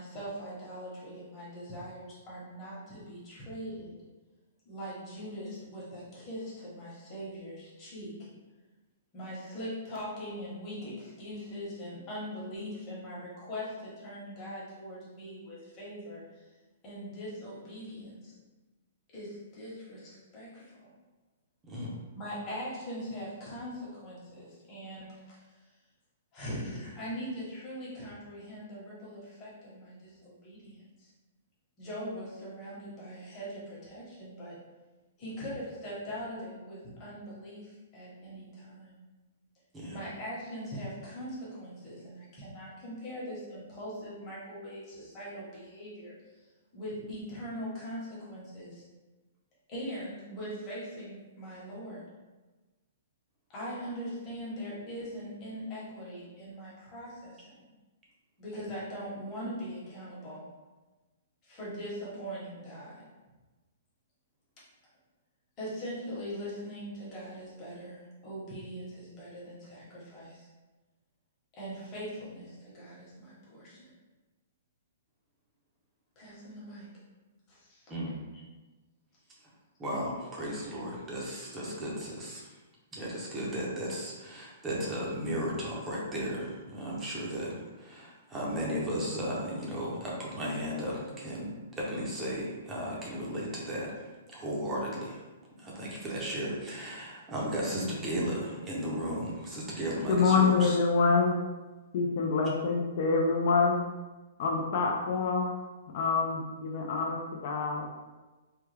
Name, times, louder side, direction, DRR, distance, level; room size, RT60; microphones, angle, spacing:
voice 1, 0.0-4.0 4.6-8.1 9.1-16.4 16.8-18.3 19.1-20.9 22.1-25.7 26.3-31.1 31.8-34.6 35.2-39.0 39.9-46.5 46.7-48.8 49.7-52.1 53.5-57.7 58.4-60.4 61.4-63.1 65.6-70.5 71.5-73.9 76.2-76.9 77.5-77.9, equal, 20° left, -8 dB, 1.1 m, -41 dB
voice 2, 79.8-82.6 82.9-93.9 94.3-95.2 95.6-100.8, equal, 15° right, -5 dB, 0.6 m, -35 dB
voice 3, 100.1-101.4 101.9-103.9 104.4-105.5 105.9-107.8, left 4 dB, 45° left, 0 dB, 0.4 m, -26 dB
3.3 x 2.2 x 3.2 m, 1.2 s
hypercardioid pair, 170°, 0 cm